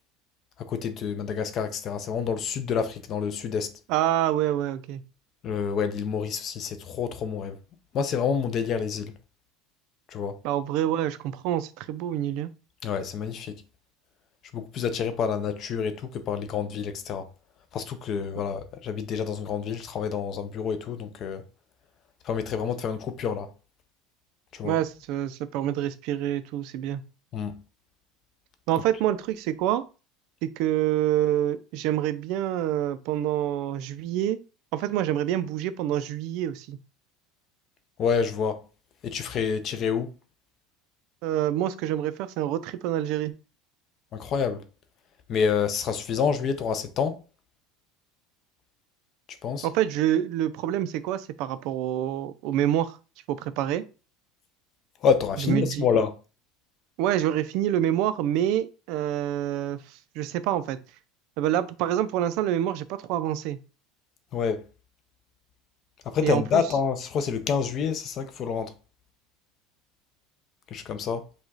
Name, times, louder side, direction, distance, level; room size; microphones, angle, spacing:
voice 1, 0.6-3.7 5.4-7.6 7.9-9.1 10.1-10.4 12.8-13.5 14.5-17.3 17.7-21.4 22.2-23.5 24.5-24.8 27.3-27.6 38.0-38.6 39.0-40.1 44.1-44.6 45.3-47.2 49.4-49.7 55.0-56.1 64.3-64.6 66.1-68.7 70.7-71.2, left 6 dB, 35° left, 0.5 m, -28 dB
voice 2, 3.9-5.0 10.4-12.5 24.6-27.0 28.7-29.8 30.4-34.4 34.7-36.8 41.2-43.3 49.6-53.0 53.3-53.8 55.4-55.9 57.0-59.8 60.2-60.8 61.4-63.6 66.2-66.6, right 12 dB, 55° right, 0.4 m, -26 dB
4.9 x 2.3 x 3.9 m
cardioid pair, 165°, 0 cm